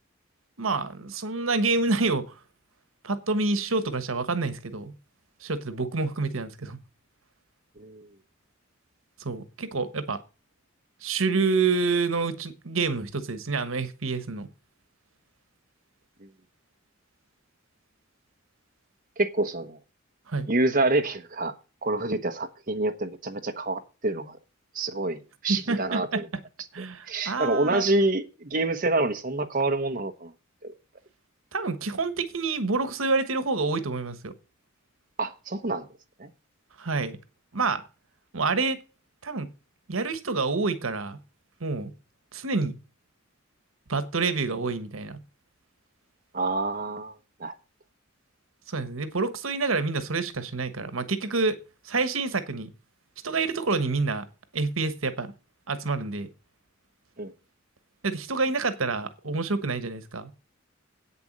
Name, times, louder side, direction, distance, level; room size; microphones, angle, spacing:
voice 1, 0.6-2.3 3.0-4.9 5.4-6.8 9.2-10.2 11.0-14.5 20.3-20.5 25.5-26.2 26.7-27.8 31.5-34.3 36.8-37.2 37.5-37.8 38.3-38.8 39.2-39.5 39.9-41.2 41.6-41.9 42.3-42.8 43.9-45.2 48.7-51.6 51.8-52.7 53.2-54.2 54.5-55.3 55.7-56.3 58.0-60.3, right 3 dB, 85° right, 1.2 m, -27 dB
voice 2, 19.2-19.8 20.5-21.5 21.8-24.4 24.7-26.3 27.1-30.3 30.6-30.7 35.2-35.9 36.2-36.3 46.3-47.5 57.2-57.3, right 2 dB, 45° right, 1.0 m, -27 dB
8.6 x 7.0 x 7.3 m
head